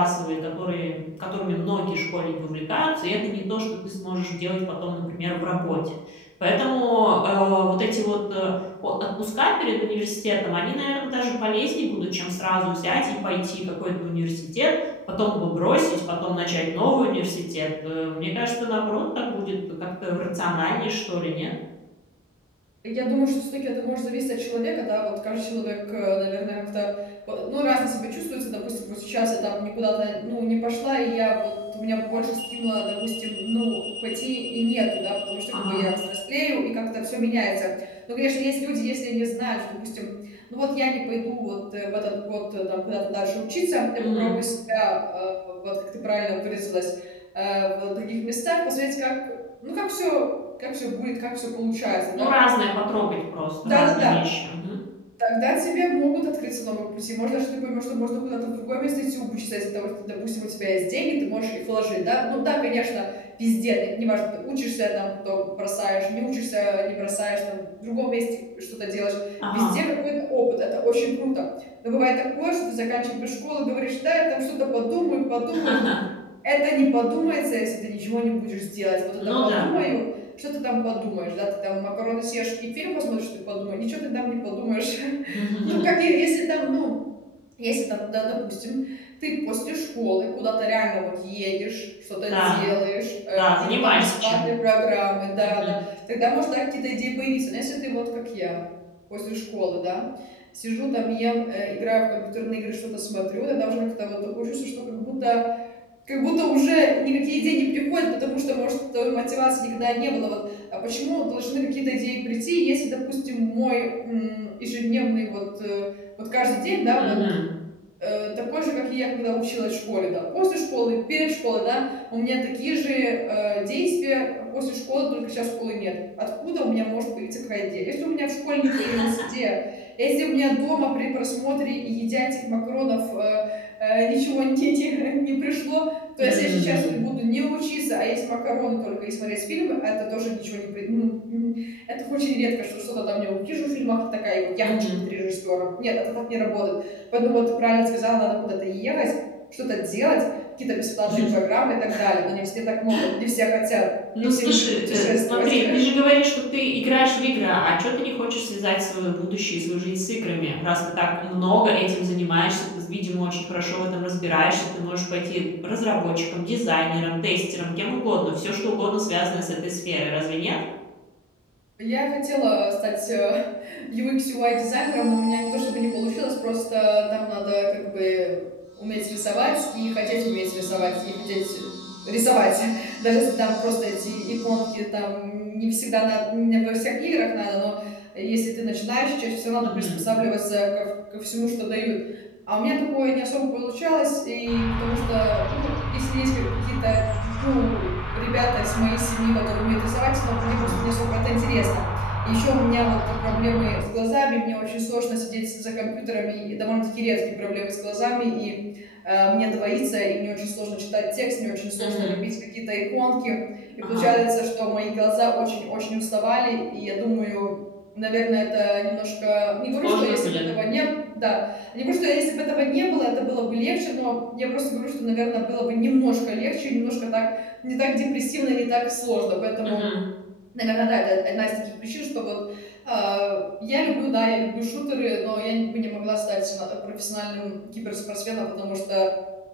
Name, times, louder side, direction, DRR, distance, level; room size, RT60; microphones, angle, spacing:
voice 1, 0.0-5.8 6.1-8.5 8.8-14.7 15.2-21.5 35.5-35.8 44.0-44.4 52.2-54.8 69.4-69.7 75.5-76.0 79.2-79.7 85.3-85.9 92.3-92.6 93.3-94.4 95.4-95.7 117.0-117.4 128.6-129.3 136.2-137.0 144.6-145.0 151.1-151.3 151.9-152.0 152.9-153.1 154.2-170.6 189.6-190.0 200.5-200.8 211.8-212.2 213.8-214.1 219.8-220.4 229.7-230.0, left 1 dB, 30° left, -3 dB, 0.8 m, -24 dB
voice 2, 22.8-26.9 27.3-49.1 49.6-50.3 50.6-52.3 53.6-54.2 55.2-71.4 71.8-75.8 76.4-80.0 80.4-87.0 87.6-93.4 93.8-98.6 99.1-100.1 100.5-105.4 106.1-115.9 116.2-117.2 118.0-149.1 149.5-153.9 154.2-155.8 171.8-178.4 178.8-181.7 182.0-190.9 191.1-217.5 217.9-229.9 230.5-239.1, equal, 45° right, -2 dB, 0.8 m, -25 dB
sound 1, 27.8-28.1 31.1-36.2, left 3 dB, 85° right, 1.3 m, -34 dB
sound 2, 174.4-177.5 178.7-184.8, left 2 dB, 15° right, 0.9 m, -38 dB
sound 3, 194.5-203.8, equal, ahead, 0.5 m, -27 dB
3.5 x 3.3 x 2.7 m, 1.0 s
head